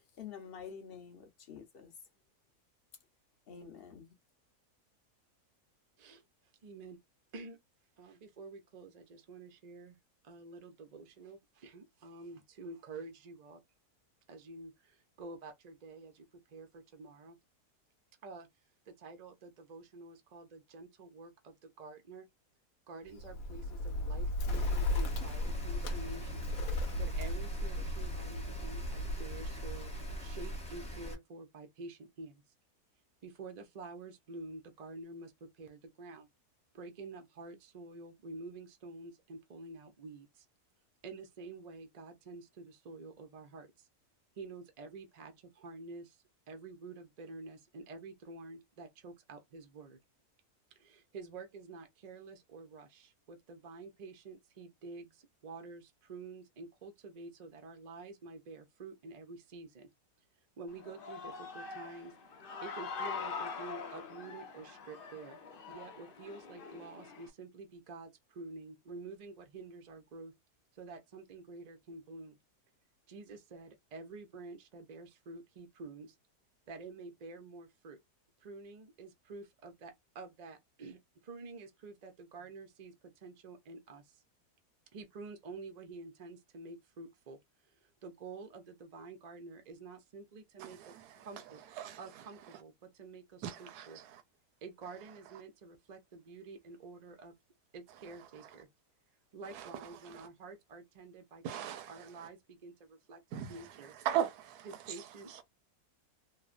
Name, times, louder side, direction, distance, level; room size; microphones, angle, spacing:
voice 1, 0.2-1.9 3.5-4.1, left 7 dB, 50° left, 0.8 m, -48 dB
voice 2, 6.6-7.0 7.3-7.6 8.0-10.0 10.2-13.6 14.3-17.4 18.2-18.5 18.9-22.3 22.9-26.5 27.0-32.4 33.2-36.3 36.7-40.4 41.0-43.9 44.4-50.0 50.8-59.9 60.6-62.1 62.6-65.4 65.7-70.3 70.7-72.4 73.1-76.2 76.7-78.0 78.4-84.2 84.9-87.4 87.7-90.9 91.2-91.6 92.0-94.0 94.6-97.3 97.7-98.7 99.3-103.2 103.5-103.9 104.7-105.4, right 3 dB, 65° right, 0.4 m, -49 dB
Bird, 23.1-30.9, left 1 dB, 70° left, 1.0 m, -36 dB
Rain, 24.5-31.1, right 1 dB, 10° left, 0.4 m, -43 dB
Human voice / Cheering, 60.7-67.3, left 5 dB, 85° left, 0.4 m, -44 dB
voice 3, 90.6-92.6 93.4-94.2 95.3-95.4 97.9-98.6 99.4-100.3 101.4-102.3 103.3-105.4, right 10 dB, 85° right, 1.1 m, -40 dB
3.1 x 2.1 x 2.4 m
omnidirectional pair, 1.7 m